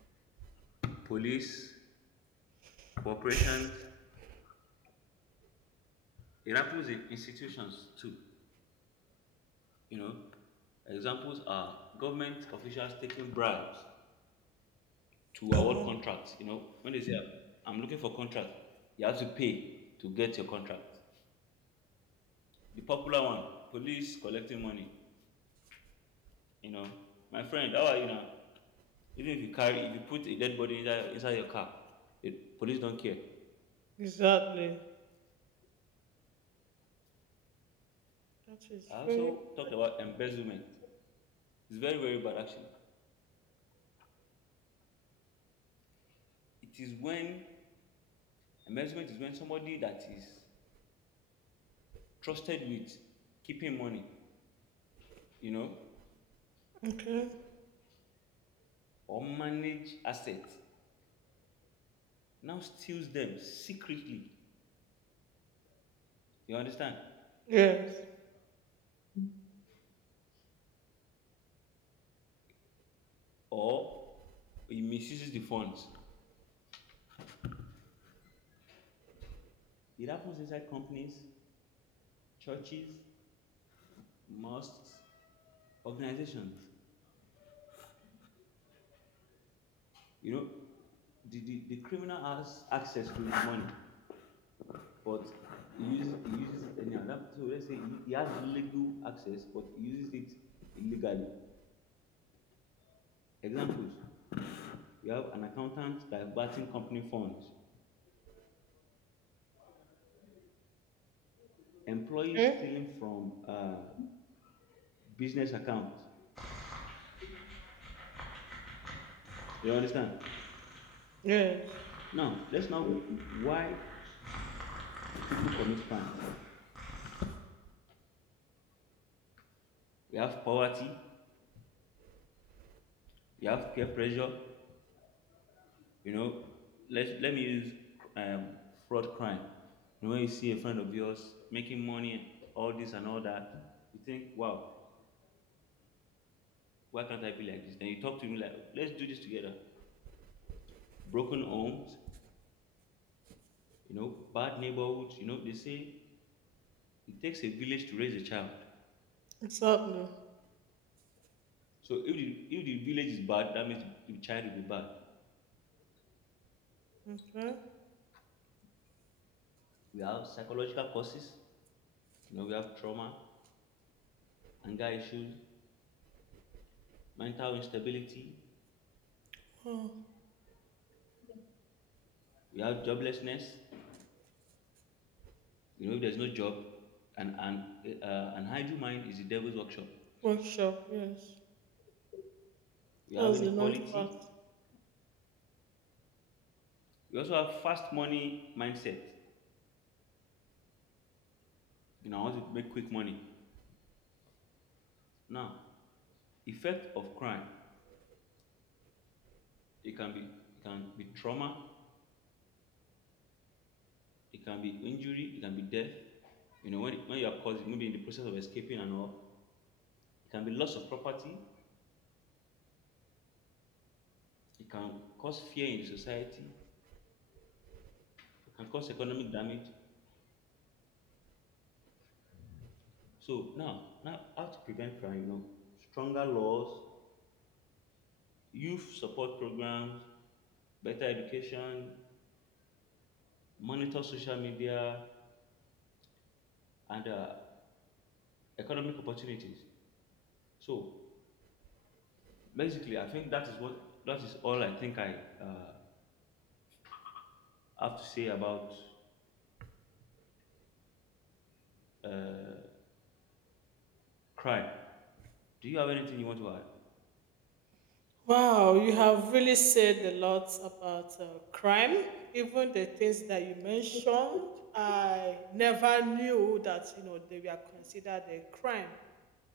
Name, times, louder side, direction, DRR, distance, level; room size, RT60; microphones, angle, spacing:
voice 1, 1.1-1.8 3.0-3.8 6.5-8.2 9.9-10.2 10.9-13.8 15.3-17.2 17.6-18.5 19.0-19.6 20.0-20.8 22.7-23.5 23.7-24.9 25.7-25.8 26.6-26.9 27.3-28.3 29.2-31.7 32.2-32.3 32.6-33.2 38.9-40.6 41.7-42.7 46.7-47.4 48.6-50.4 52.2-53.0 53.4-54.0 55.4-55.7 59.1-60.4 62.4-64.2 66.5-67.0 69.1-69.3 73.5-73.9 74.7-75.9 76.7-76.8 77.2-77.4 78.7-78.8 80.0-81.2 82.4-82.9 84.3-85.0 85.8-86.6 87.5-87.9 89.9-90.5 91.2-93.7 94.1-94.3 94.7-100.2 100.8-101.3 103.4-103.9 104.3-104.8 105.0-107.5 109.6-109.8 111.8-114.1 115.1-115.9 116.9-117.7 118.0-118.2 119.6-120.1 122.1-123.8 125.1-126.4 130.1-131.0 133.4-134.4 135.6-135.7 136.0-136.5 136.8-137.7 138.0-138.6 138.9-139.4 140.0-143.6 144.1-144.6 146.9-149.6 151.1-152.0 153.9-155.9 157.1-158.5 161.9-164.9 169.9-171.3 172.3-173.1 174.6-175.4 177.2-178.4 181.3-181.4 182.5-184.0 185.8-186.6 187.2-189.9 192.1-192.2 193.1-194.1 197.1-199.0 202.0-203.2 205.3-205.5 206.5-207.5 209.8-210.3 210.6-211.6 214.5-215.9 216.2-216.3 216.6-219.1 220.3-221.4 224.7-226.5 228.2-228.3 228.6-229.6 232.5-232.6 233.2-235.4 235.9-236.8 238.5-240.0 240.8-241.9 243.6-245.0 246.9-247.4 248.6-249.6 250.6-250.9 252.5-255.8 256.8-257.3 257.8-258.9 262.0-262.7 264.4-264.7 265.6-266.6 273.9-274.0, left 9 dB, 70° left, 11 dB, 0.5 m, -38 dB
voice 2, 3.3-3.7 4.2-4.3 15.5-15.9 34.0-34.8 38.5-39.3 56.8-57.3 67.5-67.8 112.3-112.5 121.2-121.8 150.5-150.6 159.5-160.1 167.1-167.6 179.6-179.9 190.2-191.3 193.2-194.1 268.3-272.0 272.3-274.5 274.7-278.9, right 10 dB, 60° right, 13 dB, 0.4 m, -30 dB
sound 1, 116.4-127.2, equal, ahead, 1.5 m, -47 dB
5.7 x 4.4 x 5.8 m, 1.2 s
cardioid pair, 110°, 17 cm